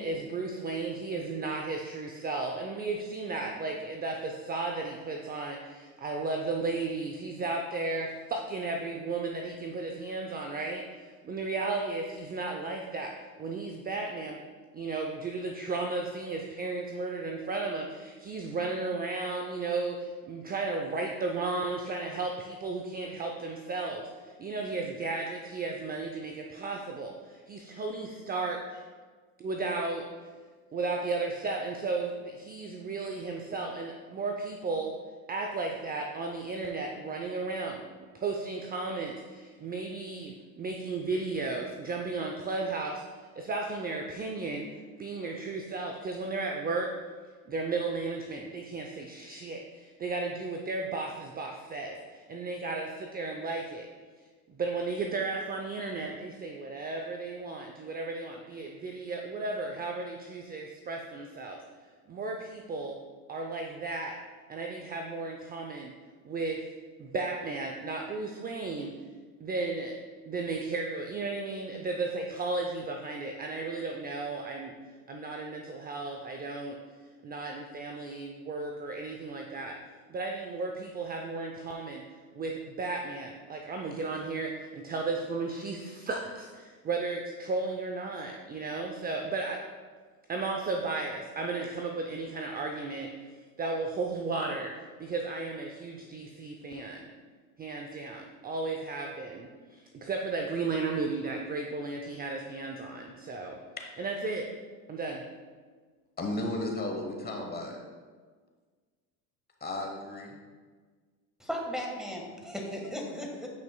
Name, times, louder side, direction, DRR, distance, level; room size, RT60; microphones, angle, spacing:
voice 1, 0.0-14.4 14.7-28.8 29.4-30.1 30.7-34.9 35.3-37.9 38.1-43.0 43.4-44.7 45.0-46.9 47.5-53.9 54.5-61.6 62.1-63.0 63.3-64.2 64.5-65.9 66.2-66.6 67.0-68.9 69.4-70.0 70.3-74.8 75.1-76.8 77.2-79.8 80.1-82.0 82.3-89.6 90.3-93.1 93.6-94.7 95.0-97.1 97.6-103.6 104.0-104.5 104.9-105.2, right 3 dB, 20° right, 2 dB, 0.5 m, -34 dB
voice 2, 106.2-107.8 109.6-110.4, left 1 dB, 20° left, 1 dB, 1.0 m, -34 dB
voice 3, 111.4-113.5, equal, ahead, 0 dB, 1.4 m, -36 dB
9.3 x 5.4 x 2.2 m, 1.5 s
supercardioid pair, 95°, 42 cm